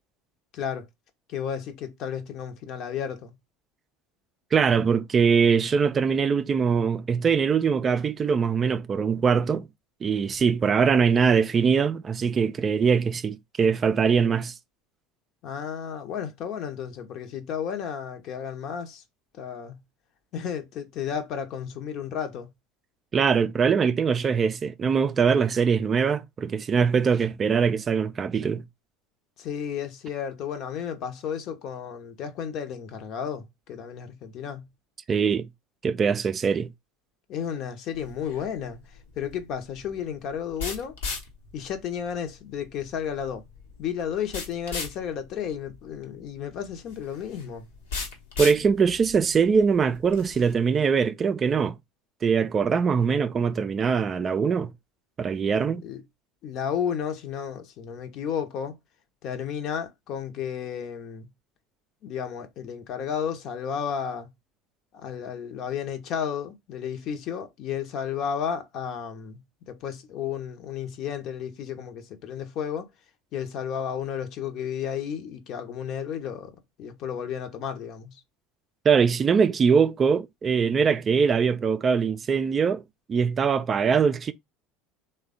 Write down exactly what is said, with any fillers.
Claro, que vos decís que tal vez tenga un final abierto. Claro, porque yo no terminé el último, estoy en el último capítulo, más o menos por un cuarto, y sí, por ahora no hay nada definido, así que creería que sí, que faltarían más. Ah, bueno, está bueno entonces, porque si está buena, que hagan más, está... te, te da para consumir un rato. Claro, el problema que tengo yo es ese, no me gusta ver las series nuevas, porque si no después tengo que esperar a que salgan los capítulos. Sí, es cierto. Bueno, a mí me pasó eso con... ¿Te das cuenta del encargado? Que también es argentina. Sí, qué pedazo de serie. Es una serie muy buena. Pero ¿qué pasa? Yo vi el encargado uno y ya tenía ganas de que salga la dos. Vi la dos y ya tenía ganas de que salga la tres y me, y me pasa siempre lo mismo. Por ejemplo, yo esa serie no me acuerdo si la terminé de ver, creo que no. ¿Te acordás más o menos cómo terminaba la uno para guiarme? L- La uno, si no, si no me equivoco, termina con que, mm, digamos, el encargado salvaba, al- al- lo habían echado del edificio y él salvaba a... mm, Después hubo un, un incidente en el edificio como que se prende fuego y él salvaba a uno de los chicos que vivía ahí y quedaba como un héroe y, lo, y después lo volvían a tomar, digamos. Claro, y si no me equivoco, eh, no era que él había provocado el incendio y estaba apagado el chico.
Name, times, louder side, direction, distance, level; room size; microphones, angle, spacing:
voice 1, 0.5-0.9 1.3-3.3 15.4-19.0 19.4-19.8 20.3-22.5 29.4-34.6 37.3-38.8 39.2-40.9 41.5-43.4 43.8-47.6 55.8-56.0 56.4-58.7 59.2-61.3 62.0-64.3 64.9-69.4 69.7-72.9 73.3-76.5 76.8-78.1, left 8 dB, 55° left, 0.7 m, -32 dB
voice 2, 4.5-9.7 10.0-14.5 23.1-28.6 35.1-35.5 35.8-36.7 48.4-51.8 52.2-54.7 55.2-55.8 78.8-82.8 83.1-84.3, right 6 dB, 35° right, 0.3 m, -22 dB
sound 1, 37.9-50.5, left 4 dB, 80° left, 1.0 m, -39 dB
3.2 x 2.2 x 3.6 m
hypercardioid pair, 75°, 0 cm